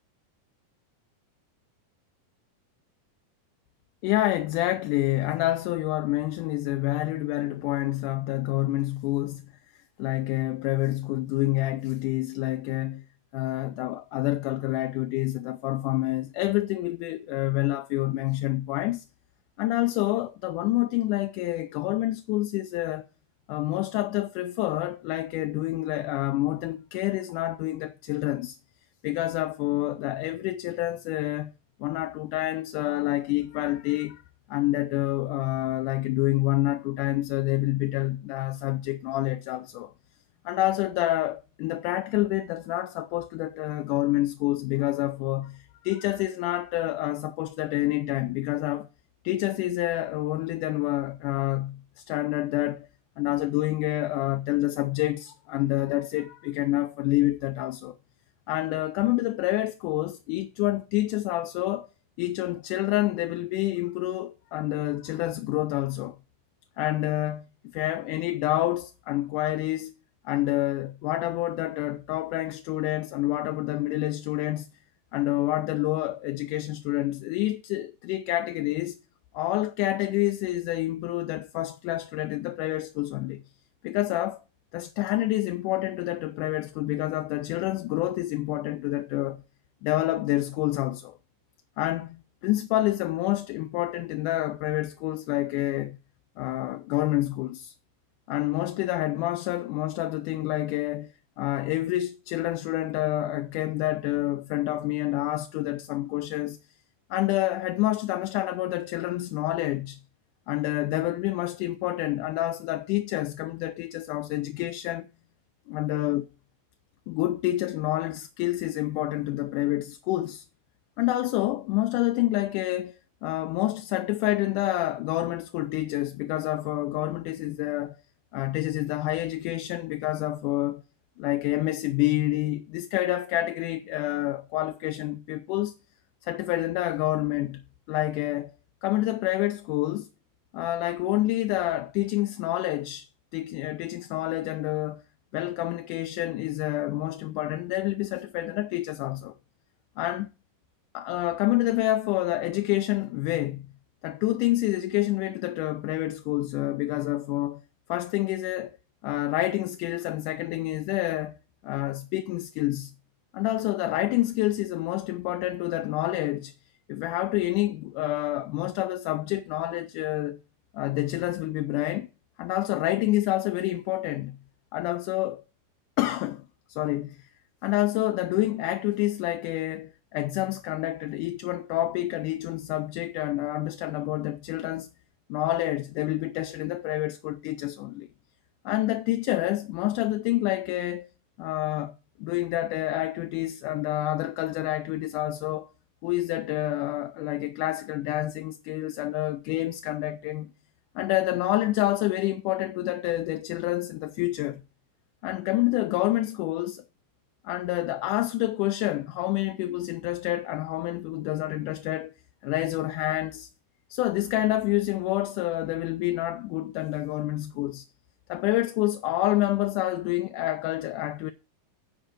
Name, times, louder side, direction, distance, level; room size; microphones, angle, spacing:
voice 1, 4.0-9.5 10.0-13.0 13.3-19.1 19.6-23.1 23.5-28.6 29.0-31.5 31.8-34.2 34.5-39.9 40.5-48.9 49.2-52.9 53.2-58.0 58.5-61.9 62.2-66.2 66.8-69.9 70.3-74.7 75.1-79.0 79.3-83.4 83.8-84.4 84.7-89.4 89.8-91.2 91.8-96.0 96.4-97.7 98.3-106.6 107.1-110.0 110.5-115.1 115.7-116.3 117.1-120.5 121.0-128.0 128.3-130.8 131.2-135.7 136.2-137.6 137.9-138.6 138.8-140.1 140.5-145.0 145.3-149.3 150.0-150.3 150.9-153.7 154.0-157.6 157.9-158.7 159.0-161.4 161.6-162.9 163.3-166.5 166.9-170.4 170.7-172.1 172.4-174.4 174.7-175.4 176.0-177.3 177.6-184.9 185.3-188.1 188.7-191.1 191.4-195.7 196.0-200.5 201.0-204.6 205.2-206.8 207.4-212.1 212.4-213.5 213.9-217.9 218.3-221.3, left 16 dB, 80° left, 2.0 m, -28 dB
9.9 x 5.0 x 6.2 m
omnidirectional pair, 3.9 m